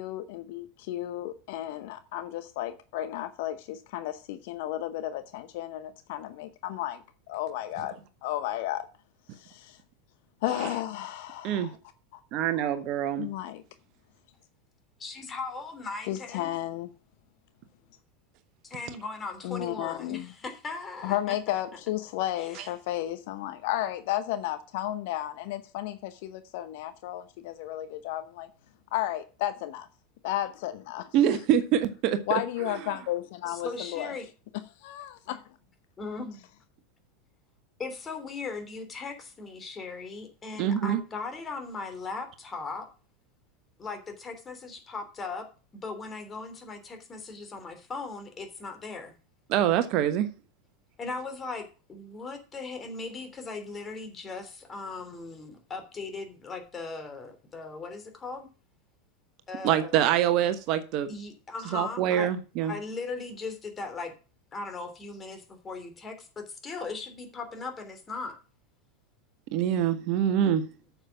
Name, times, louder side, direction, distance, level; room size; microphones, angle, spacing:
voice 1, 0.0-7.0 7.3-8.9 9.4-9.8 10.4-11.7 12.1-12.2 12.5-12.6 13.2-13.6 16.1-16.9 19.4-20.3 21.0-28.5 28.9-29.9 30.2-31.1 32.2-34.1 34.8-35.4, left 13 dB, 60° left, 0.8 m, -33 dB
voice 2, 12.3-13.3 31.1-32.4 40.6-41.0 49.5-50.3 59.6-61.1 61.7-62.7 69.5-70.7, right 10 dB, 50° right, 1.2 m, -25 dB
voice 3, 15.0-16.5 18.6-21.2 22.4-22.7 33.5-34.3 36.0-36.5 37.8-42.9 43.8-45.5 45.7-49.1 51.0-58.5 59.5-60.2 61.1-62.3 62.6-64.1 64.5-68.4, left 3 dB, 25° left, 3.2 m, -38 dB
9.0 x 7.0 x 5.8 m
figure-of-eight pair, 85°, 0 cm